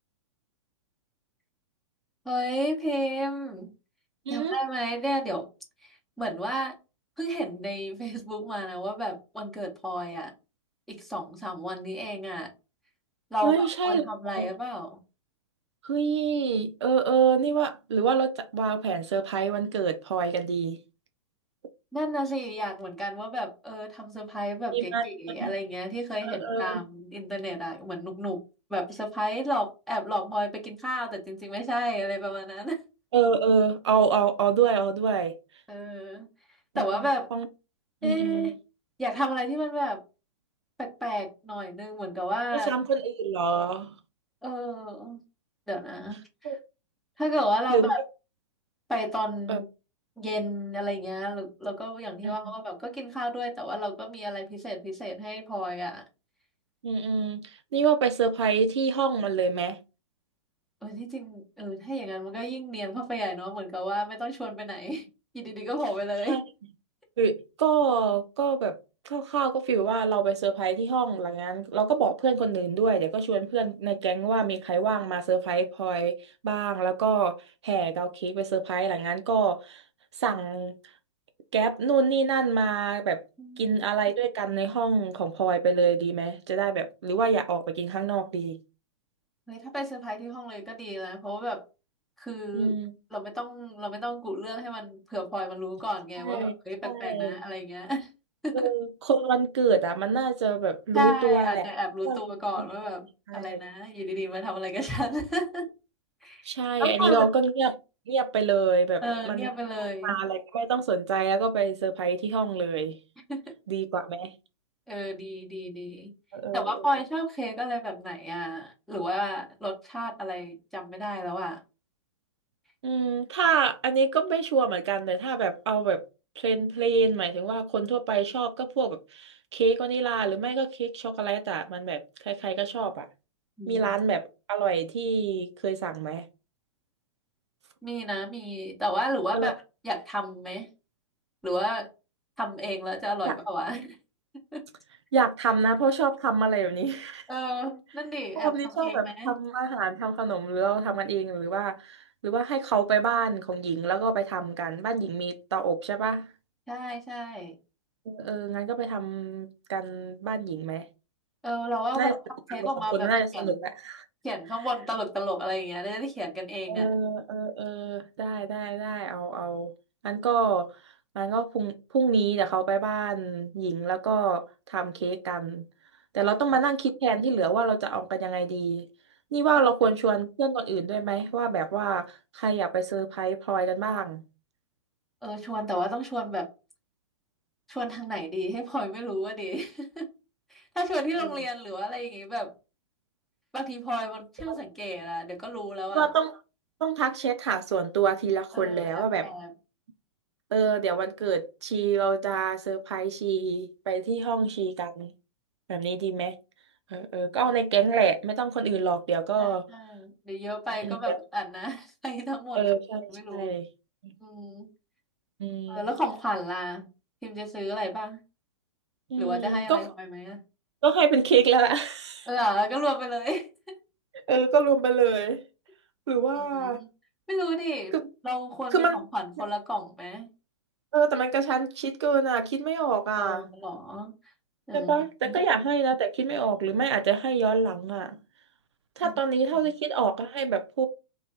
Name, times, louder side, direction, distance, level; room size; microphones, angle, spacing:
voice 1, 2.2-3.7 4.3-5.5 5.8-6.7 7.2-10.3 10.9-12.5 13.3-14.9 21.9-28.4 28.7-32.8 35.7-36.3 36.8-37.3 38.0-38.5 39.0-40.0 40.8-42.7 44.4-45.2 45.7-46.5 47.2-48.0 48.9-49.6 50.2-56.0 60.8-65.0 65.3-66.4 83.4-83.7 89.5-91.6 92.2-92.7 93.1-98.1 98.4-98.7 100.9-103.1 103.3-105.7 106.2-106.5 106.8-107.3 109.0-110.2 113.3-113.6 114.9-116.1 116.5-121.6 133.6-133.9 137.8-139.5 139.8-140.7 141.4-141.9 142.4-144.0 144.5-144.6 147.3-149.3 156.7-157.6 161.4-162.1 162.5-163.5 164.2-166.9 185.2-186.5 187.7-190.1 190.5-192.5 193.5-196.1 198.5-199.5 209.4-212.6 213.1-213.5 214.2-214.7 215.7-216.9 217.2-218.2 219.2-220.4 222.3-223.8 226.5-226.9 227.3-227.9 228.2-230.3 233.2-234.1 234.7-234.9 235.2-235.4 239.0-239.2 239.5-239.7, equal, ahead, 0.7 m, -32 dB
voice 2, 4.3-4.6 13.4-14.0 14.4-14.5 15.8-20.8 24.7-25.0 25.4-25.5 26.2-26.8 33.1-35.3 36.7-37.5 38.0-38.5 42.5-43.9 46.4-46.6 47.7-47.9 49.5-49.6 52.2-52.5 56.8-59.8 66.3-66.4 67.2-68.8 69.0-76.2 76.4-77.4 77.6-79.8 80.2-80.7 81.5-83.2 83.6-88.6 92.5-92.9 96.2-96.5 96.8-97.4 98.5-101.7 102.0-102.2 103.3-103.6 106.4-107.7 108.1-109.5 110.0-113.0 113.7-114.3 116.3-116.9 122.8-126.0 126.4-133.1 133.7-134.2 134.5-136.2 139.3-139.5 143.3-143.4 145.1-147.2 148.4-156.3 158.1-160.9 162.0-162.2 162.6-164.0 166.7-169.7 170.0-170.7 171.2-175.6 176.1-178.8 179.3-184.2 191.2-191.4 194.5-194.6 195.9-196.3 196.8-199.3 200.5-205.1 205.7-206.3 206.9-209.6 210.8-211.2 212.6-213.7 214.0-214.1 215.4-215.9 219.1-219.9 220.8-222.3 224.3-225.4 226.1-226.8 227.9-228.0 228.7-229.0 230.9-233.4 234.7-238.2 239.0-240.9, right 6 dB, 65° right, 0.4 m, -26 dB
2.9 x 2.3 x 2.8 m
figure-of-eight pair, 105°, 16 cm